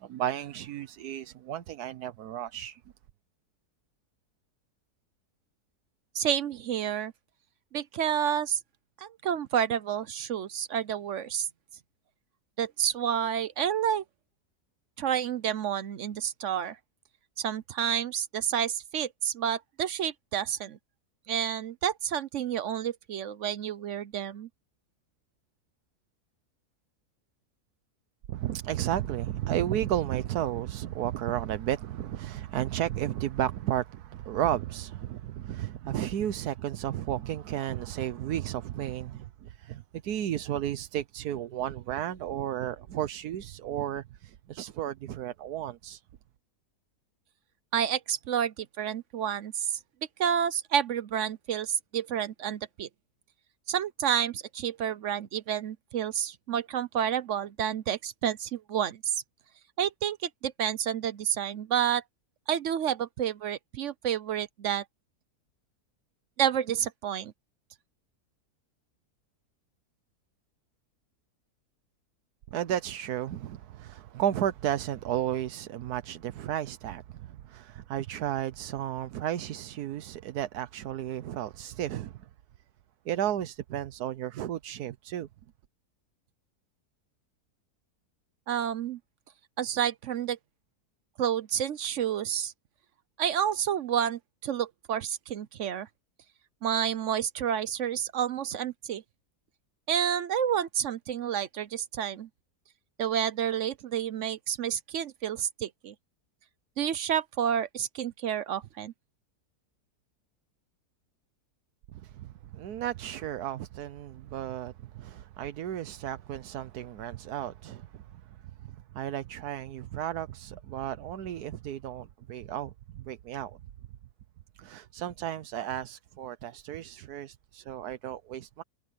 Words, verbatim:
Buying shoes is one thing I never rush. Same here, because uncomfortable shoes are the worst. That's why I like trying them on in the store. Sometimes the size fits, but the shape doesn't. And that's something you only feel when you wear them. Exactly. I wiggle my toes, walk around a bit, and check if the back part rubs. A few seconds of walking can save weeks of pain. Do you usually stick to one brand or for shoes or explore different ones? I explore different ones because every brand feels different on the feet. Sometimes a cheaper brand even feels more comfortable than the expensive ones. I think it depends on the design, but I do have a favorite few favorite that never disappoint. Uh, that's true. Comfort doesn't always match the price tag. I've tried some pricey shoes that actually felt stiff. It always depends on your foot shape too. Um Aside from the clothes and shoes, I also want to look for skincare. My moisturizer is almost empty, and I want something lighter this time. The weather lately makes my skin feel sticky. Do you shop for skincare often? Not sure often, but I do restock when something runs out. I like trying new products, but only if they don't break out, break me out. Sometimes I ask for testers first, so I don't waste money.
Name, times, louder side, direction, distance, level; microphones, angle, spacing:
voice 1, 0.0-2.8 28.3-46.0 72.5-82.3 83.0-85.3 111.9-123.6 124.6-128.6, right 11 dB, 75° right, 1.3 m, -33 dB
voice 2, 6.1-7.1 7.7-8.6 9.0-11.5 12.6-14.0 15.0-16.8 17.4-20.8 21.3-24.5 47.7-49.8 50.2-52.9 53.7-59.2 59.8-62.0 62.5-64.8 66.4-67.3 88.5-89.0 89.6-90.4 91.2-92.5 93.2-95.9 96.6-99.0 99.9-102.3 103.0-105.9 106.8-108.9, right 9 dB, 60° right, 0.9 m, -29 dB
omnidirectional pair, 1.7 m